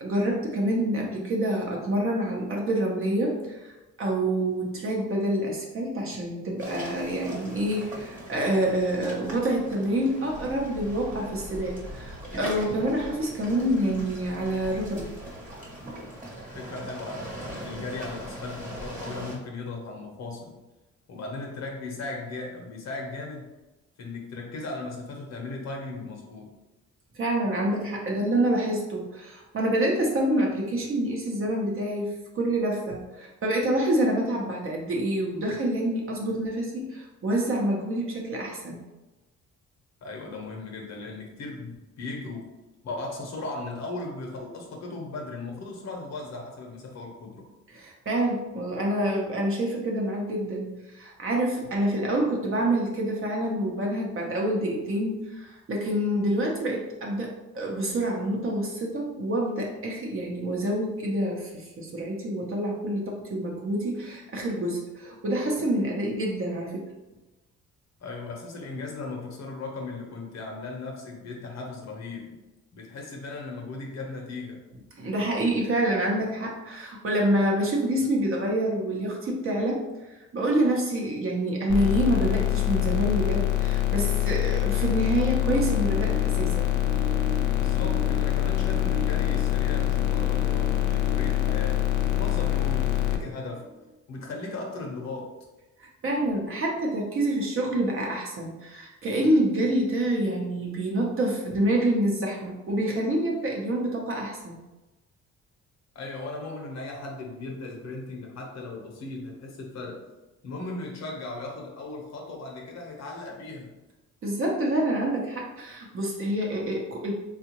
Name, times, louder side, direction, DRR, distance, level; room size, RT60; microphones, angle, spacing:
voice 1, 0.0-3.7 4.0-15.1 27.1-38.8 47.7-66.9 75.0-86.7 95.8-104.6 114.2-117.1, right 1 dB, 45° right, -1 dB, 0.8 m, -27 dB
sound 1, 6.6-19.4, equal, 25° right, 1.2 m, -40 dB
voice 2, 16.5-20.6 21.1-23.5 24.0-26.5 40.0-42.5 42.8-47.5 68.0-72.4 72.7-74.6 87.5-93.7 94.1-95.3 105.9-110.1 110.4-113.8, left 3 dB, 60° left, 1 dB, 0.9 m, -37 dB
sound 2, 81.7-93.2, left 14 dB, 90° left, 0.5 m, -25 dB
sound 3, 85.5-93.9, right 2 dB, 5° right, 0.4 m, -39 dB
3.6 x 2.4 x 2.9 m, 1.1 s
cardioid pair, 90°, 30 cm